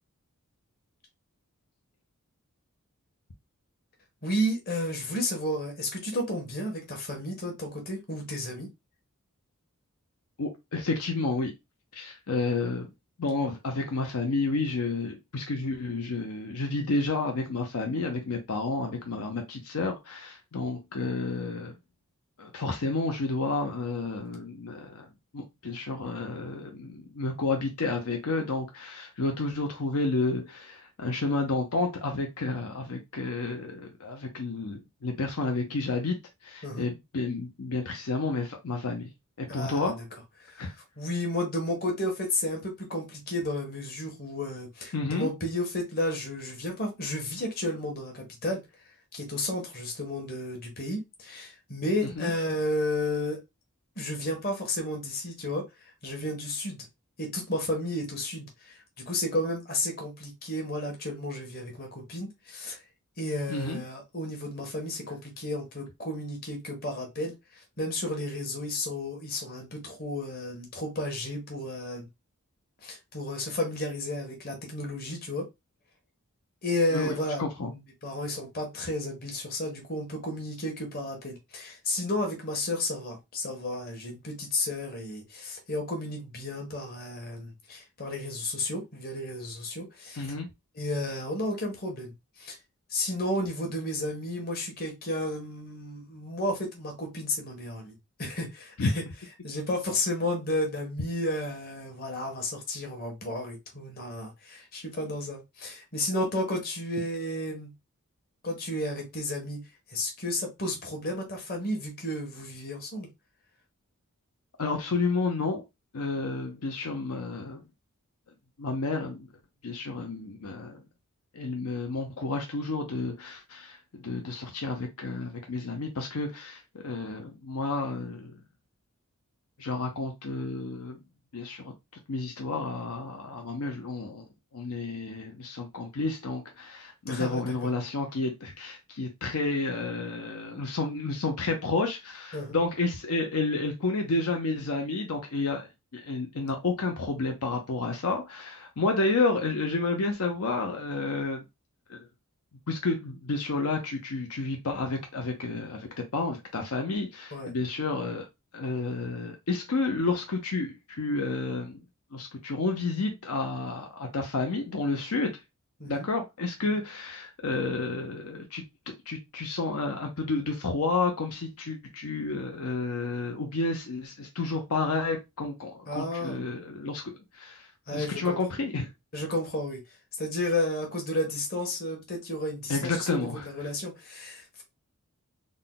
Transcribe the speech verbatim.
Oui, euh, je voulais savoir, euh, est-ce que tu t'entends bien avec ta famille, toi, de ton côté, ou tes amis? Oh, effectivement, oui. Euh, bon, avec ma famille, oui, je, puisque je, je, je vis déjà avec ma famille, avec mes parents, avec ma, ma petite sœur. Donc, euh, forcément, je dois, euh, me- bon, bien sûr, euh, me cohabiter avec eux. Donc, je dois toujours trouver le, un chemin d'entente avec, euh, avec, euh, avec le- les personnes avec qui j'habite Uhum. et bien, bien précisément mes fa- ma famille. Et pour Ah, toi? d'accord. Oui, moi, de mon côté, en fait, c'est un peu plus compliqué dans la mesure où, euh, dans mon Mhm. pays, en fait, là, je, je viens pas, je vis actuellement dans la capitale, qui est au centre, justement, de- du pays, mais Mhm. euh, je viens pas forcément d'ici, tu vois. Je viens du sud, et toute ma famille est au sud. Du coup, c'est quand même assez compliqué. Moi, là, actuellement, je vis avec ma copine. Et Mhm. euh, au niveau de ma famille, c'est compliqué, on peut communiquer que par appel. Même sur les réseaux, ils sont, ils sont un peu trop, euh, trop âgés pour, euh, pour euh, se familiariser avec la technologie, tu vois. Et Oui, euh, oui, je voilà, comprends. mes parents, ils sont pas très habiles sur ça, du coup, on peut communiquer que par appel. Sinon, avec ma sœur, ça va, ça va. J'ai une petite sœur et, et on communique bien par, euh, par les réseaux sociaux, via les réseaux sociaux. Mhm. Et euh, on n'a aucun problème. Sinon, au niveau de mes amis, moi je suis quelqu'un. Moi, en fait, ma copine, c'est ma meilleure amie. J'ai pas forcément de- d'amis, euh, voilà, on va sortir, on va boire et tout. Non, non, je suis pas dans ça. Mais sinon, toi, quand tu es, quand tu es avec tes amis, est-ce que ça pose problème à ta famille vu que vous vivez ensemble? Alors absolument non. Euh, bien sûr, ma, ma mère, bien sûr, euh, me- elle me m'encourage toujours de, de, de sortir avec, euh, avec mes amis parce que euh, moi, euh, je raconte euh, bien sûr toutes mes histoires à, à ma mère. Je- On, on est, nous sommes complices, donc nous Ah, avons une d'accord. relation qui est, qui est très, euh, nous sommes, nous sommes très proches. Uhum. Donc elle, s- elle, elle- elle connaît déjà mes amis, donc il y a- elle, elle n'a aucun problème par rapport à ça. Moi d'ailleurs, euh, j'aimerais bien savoir. euh, euh, Puisque bien sûr là tu tu tu vis pas avec avec euh, avec tes parents, avec ta famille, Ouais. bien sûr. euh, euh, est-ce que lorsque tu, tu, euh, lorsque tu rends visite à, à ta famille dans le sud, Mhm. d'accord, est-ce que euh, tu, te- tu, tu sens un, un peu de, de froid, comme si tu, tu euh, ou bien c'est c'est toujours pareil quand, quand, quand tu, Ah, euh, lorsque, est-ce ouais, que je tu m'as comprends. compris? Je comprends, oui. C'est-à-dire, euh, à cause de la distance, euh, peut-être il y aura une distance aussi au niveau de Exactement. la relation.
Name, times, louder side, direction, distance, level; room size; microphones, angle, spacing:
voice 1, 4.2-8.7 36.6-36.9 39.5-39.9 40.4-48.6 49.1-53.4 54.0-56.9 57.2-62.8 63.2-72.1 72.8-75.5 76.6-77.4 77.7-90.4 90.7-92.6 92.9-97.9 98.2-99.0 99.4-107.7 108.4-109.6 109.9-113.1 137.1-137.5 142.3-142.6 157.3-157.5 165.8-166.1 166.6-166.8 175.9-176.4 177.9-178.4 179.1-179.8 180.1-184.6, left 1 dB, 40° left, 1.3 m, -32 dB
voice 2, 10.4-11.5 11.9-12.9 13.2-21.7 22.4-25.1 25.3-36.2 36.4-39.1 39.4-40.0 40.6-40.7 44.9-45.3 52.0-52.3 63.5-63.8 76.9-77.7 90.2-90.5 98.8-98.9 114.6-115.6 115.9-117.6 118.6-119.3 119.6-120.8 121.3-123.8 124.0-128.4 129.6-131.0 131.3-131.7 132.1-134.3 134.5-145.7 145.9-151.4 151.9-152.0 152.7-158.3 158.5-161.8 162.1-165.4 165.9-168.6 169.1-178.9 182.7-183.5, left 3 dB, 75° left, 0.7 m, -30 dB
3.8 x 2.2 x 3.8 m
head